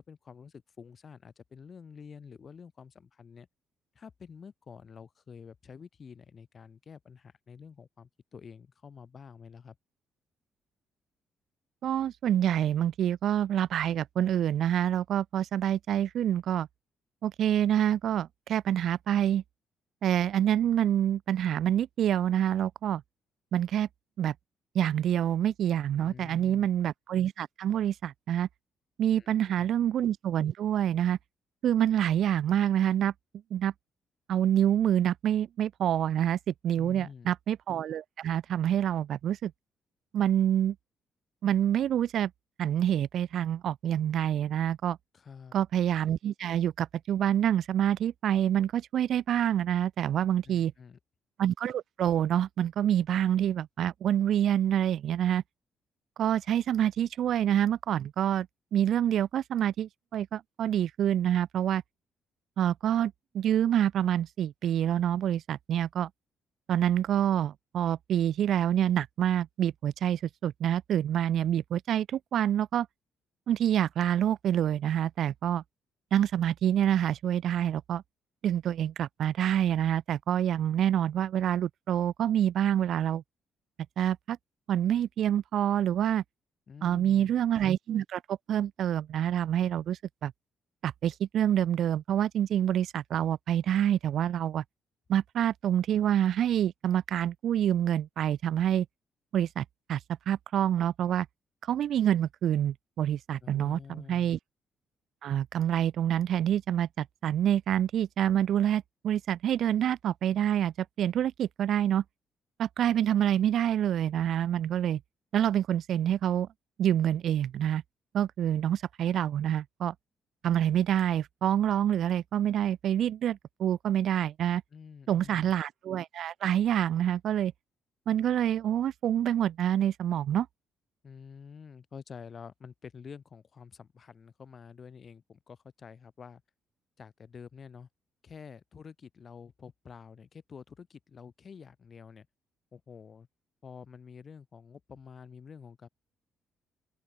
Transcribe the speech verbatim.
ก็เป็นความรู้สึกฟุ้งซ่านอาจจะเป็นเรื่องเรียนหรือว่าเรื่องความสัมพันธ์เนี่ยถ้าเป็นเมื่อก่อนเราเคยแบบใช้วิธีไหนในการแก้ปัญหาในเรื่องของความคิดตัวเองเข้ามาบ้างไหมล่ะครับก็ส่วนใหญ่บางทีก็ระบายกับคนอื่นนะคะแล้วก็พอสบายใจขึ้นก็โอเคนะคะก็แก้ปัญหาไปแต่อันนั้นมันปัญหามันนิดเดียวนะคะแล้วก็มันแค่แบบอย่างเดียวไม่กี่อย่างอืเนาะแต่อันนี้มันมแบบบริษัททั้งบริษัทนะคะมีปัญหาเรื่องหุ้นส่วนด้วยนะคะคือมันหลายอย่างมากนะคะนับนับเอานิ้วมือนับไม่ไม่พออะนะคะสิบนิ้วเนี่ยอืมนับไม่พอเลยนะคะทำให้เราแบบรู้สึก มันมันไม่รู้จะหันเหไปทางออกยังไงนะคะก็ก็ครับพยายามที่จะอยู่กับปัจจุบันนั่งสมาธิไปมันก็ช่วยได้บ้างอะนะคะแต่ว่าบางทีอืมมันก็หลุดโฟลว์เนาะมันก็มีบ้างที่แบบว่าวนเวียนอะไรอย่างเงี้ยนะคะก็ใช้สมาธิช่วยนะคะเมื่อก่อนก็มีเรื่องเดียวก็สมาธิช่วยก็ก็ดีขึ้นนะคะเพราะว่าเอ่อก็ยื้อมาประมาณสี่ปีแล้วเนาะบริษัทเนี่ยก็ ตอนนั้นก็พอปีที่แล้วเนี่ยหนักมากบีบหัวใจสุดๆนะคะตื่นมาเนี่ยบีบหัวใจทุกวันแล้วก็บางทีอยากลาโลกไปเลยนะคะแต่ก็นั่งสมาธิเนี่ยแหละค่ะช่วยได้แล้วก็ดึงตัวเองกลับมาได้อะนะคะแต่ก็ยังแน่นอนว่าเวลาหลุดโฟลว์ก็มีบ้างเวลาเราอาจจะพักผ่อนไม่เพียงพอหรือว่าอืเอ่อมีเรื่องมอะไรที่มากระทบเพิ่มเติมนะคะทำให้เรารู้สึกแบบกลับไปคิดเรื่องเดิมๆเพราะว่าจริงๆบริษัทเราอะไปได้แต่ว่าเราอะ มาพลาดตรงที่ว่าให้กรรมการกู้ยืมเงินไปทำให้บริษัทขาดสภาพคล่องเนาะเพราะว่าเขาไม่มีเงินมาคืนบริษัทอ๋อะเนาะทำให้ออ่ากำไรตรงนั้นแทนที่จะมาจัดสรรในการที่จะมาดูแลบริษัทให้เดินหน้าต่อไปได้อาจจะเปลี่ยนธุรกิจก็ได้เนาะกลับกลายเป็นทำอะไรไม่ได้เลยนะคะมันก็เลยแล้วเราเป็นคนเซ็นให้เขายืมเงินเองนะคะก็คือน้องสะใภ้เรานะคะก็ทำอะไรไม่ได้ฟ้องร้องหรืออะไรก็ไม่ได้ไปรีดเลือดกับครูก็ไม่ได้นะคะ อืสงสามรหลานด้วยนะคะหลายอย่างนะคะก็เลยมันก็เลยโอ๊ยฟุ้งไปหมดนะในสมองเนาะอืมเข้าใจแล้วมันเป็นเรื่องของความสัมพันธ์เข้ามาด้วยนี่เองผมก็เข้าใจครับว่าจากแต่เดิมเนี่ยเนาะแค่ธุรกิจเราเปล่าๆเนี่ยแค่ตัวธุรกิจเราแค่อย่างเดียวเนี่ยโอ้โฮพอมันมีเรื่องของงบประมาณมีเรื่องของการ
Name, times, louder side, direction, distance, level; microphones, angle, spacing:
voice 1, 0.0-3.5 3.9-9.8 26.0-26.7 29.1-29.7 36.8-37.3 45.1-45.6 50.4-51.0 86.7-87.3 103.4-104.3 124.7-125.5 131.0-136.4 137.0-137.9 138.2-142.3 142.7-143.3 143.6-145.9, left 6 dB, 45° left, 7.9 m, -48 dB
voice 2, 11.8-16.7 17.2-19.4 20.0-23.0 23.5-23.9 24.2-24.3 24.7-28.5 29.0-31.2 31.6-33.1 33.5-33.7 34.3-39.5 40.1-40.8 41.4-42.3 42.6-45.0 45.5-50.7 51.4-55.4 56.2-58.5 58.7-61.8 62.6-66.1 66.7-72.9 73.5-75.6 76.1-78.0 78.4-83.2 84.0-84.4 84.7-86.2 86.8-90.3 90.8-94.6 95.1-98.9 99.3-100.0 100.3-101.3 101.7-104.4 105.2-112.0 112.6-115.0 115.3-116.5 116.8-117.8 118.1-119.9 120.4-124.6 125.1-127.5 128.1-130.5, right 10 dB, 70° right, 0.6 m, -27 dB
cardioid pair, 90°, 0 cm